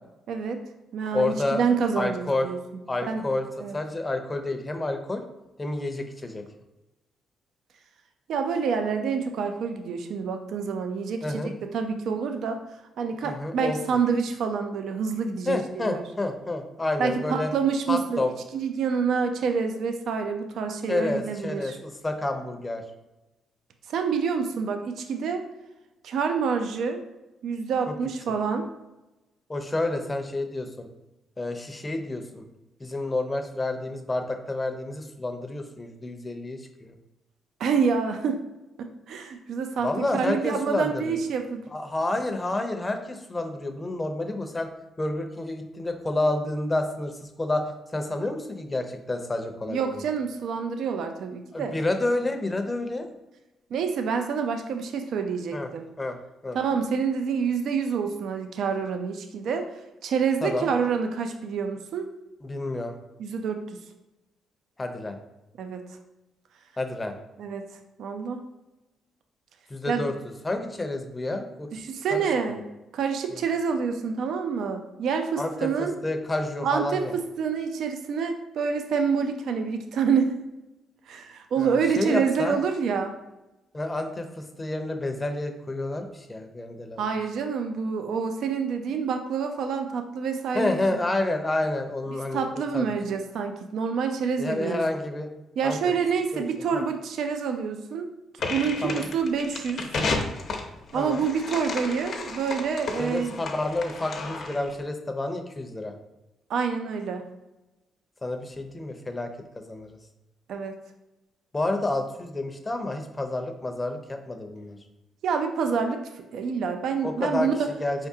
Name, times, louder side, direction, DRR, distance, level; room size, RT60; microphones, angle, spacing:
voice 1, 0.3-0.6 0.9-2.6 3.0-3.3 3.6-3.8 8.3-12.6 13.0-16.0 17.0-21.8 23.9-25.4 26.0-27.0 27.4-28.7 37.6-38.4 38.8-41.7 49.7-51.8 53.7-55.9 56.5-59.7 60.0-62.1 63.2-63.8 65.6-66.0 67.4-67.6 68.0-68.4 69.9-70.1 71.7-72.6 72.9-75.9 76.6-80.4 81.1-83.2 87.0-90.8 92.3-94.8 95.6-98.1 98.5-99.8 100.9-103.4 106.5-107.2 110.5-110.8 115.2-117.7, right 6 dB, 70° right, 6 dB, 0.4 m, -27 dB
voice 2, 1.1-1.6 2.0-2.5 2.9-3.5 3.7-5.2 5.6-6.4 11.2-11.5 13.2-13.8 15.5-17.5 17.9-18.3 20.9-22.8 29.5-30.9 31.4-32.4 32.8-36.9 39.8-41.2 41.7-44.7 45.0-47.1 47.4-50.0 51.5-53.1 55.5-55.7 56.0-56.2 56.4-56.6 60.4-60.7 62.4-63.0 64.8-65.2 66.8-67.1 69.7-70.1 70.4-71.7 72.1-72.2 75.4-77.1 81.6-82.6 83.7-87.0 90.5-92.5 92.7-92.9 94.4-95.3 95.6-95.8 96.3-96.4 96.7-96.8 98.8-99.1 100.9-101.2 103.0-105.9 108.2-109.3 109.6-109.9 111.5-114.8 117.0-117.5 117.8-118.1, left 2 dB, 20° left, 6 dB, 0.6 m, -29 dB
sound 1, 98.4-104.7, left 3 dB, 60° left, 0.7 m, -33 dB
4.6 x 3.5 x 2.7 m, 0.99 s
cardioid pair, 90°, 0 cm